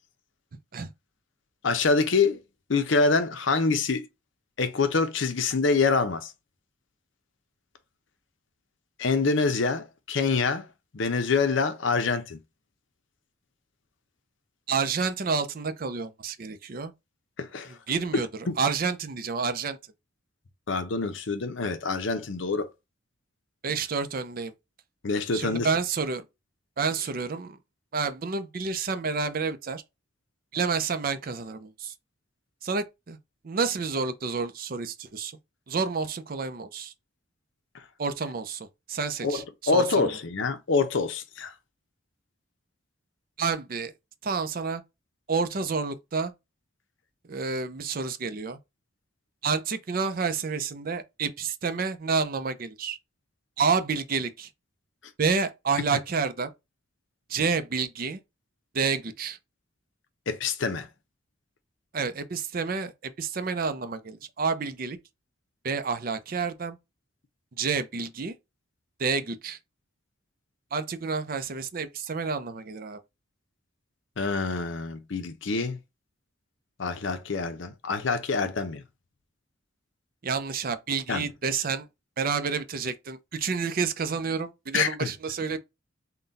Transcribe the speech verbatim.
Aşağıdaki ülkelerden hangisi ekvator çizgisinde yer almaz? Endonezya, Kenya, Venezuela, Arjantin. Arjantin altında kalıyor olması gerekiyor. Girmiyordur. Arjantin diyeceğim. Arjantin. Pardon, öksürdüm. Evet, Arjantin doğru. beş dört öndeyim. beş dört Şimdi öndesin. ben soru ben soruyorum. Ha, bunu bilirsem berabere biter. Bilemezsem ben kazanırım olsun. Sana nasıl bir zorlukta zor soru istiyorsun? Zor mu olsun, kolay mı olsun? Orta mı olsun? Sen seç. Orta, Son orta soru. olsun ya. Orta olsun ya. Abi tamam, sana orta zorlukta e, bir soru geliyor. Antik Yunan felsefesinde episteme ne anlama gelir? A. Bilgelik. B. Ahlaki erdem. C. Bilgi. D. Güç. Episteme. Evet, episteme, episteme ne anlama gelir? A. Bilgelik. B. Ahlaki erdem. C. Bilgi. D. Güç. Antik Yunan felsefesinde episteme ne anlama gelir abi? Ha, bilgi, ahlaki erdem. Ahlaki erdem ya. Yanlış abi. Bilgiyi Yani. desen berabere bitecektin. Üçüncü kez kazanıyorum. Videonun başında söyle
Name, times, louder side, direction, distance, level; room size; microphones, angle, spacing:
voice 1, 1.6-2.4 2.7-4.1 4.6-6.3 9.0-10.7 10.9-12.4 17.4-17.8 18.5-18.6 20.7-22.7 25.0-25.7 39.2-41.5 60.3-60.9 74.2-75.8 76.8-78.8 81.1-81.3 84.7-85.1, left 4 dB, 75° left, 0.6 m, -26 dB
voice 2, 14.7-16.9 17.9-19.8 23.6-24.5 25.3-26.2 26.8-27.6 27.9-29.8 30.5-31.9 32.6-33.2 33.4-35.3 35.7-36.9 38.0-40.1 43.4-43.9 44.2-44.8 45.3-46.3 47.3-48.6 49.4-53.0 53.6-54.5 55.2-56.5 57.3-58.2 58.7-59.4 61.9-65.0 65.6-66.8 67.6-68.3 69.0-69.6 70.7-73.0 80.2-81.9 82.2-85.6, right 5 dB, 45° right, 0.5 m, -29 dB
3.9 x 2.2 x 3.9 m
head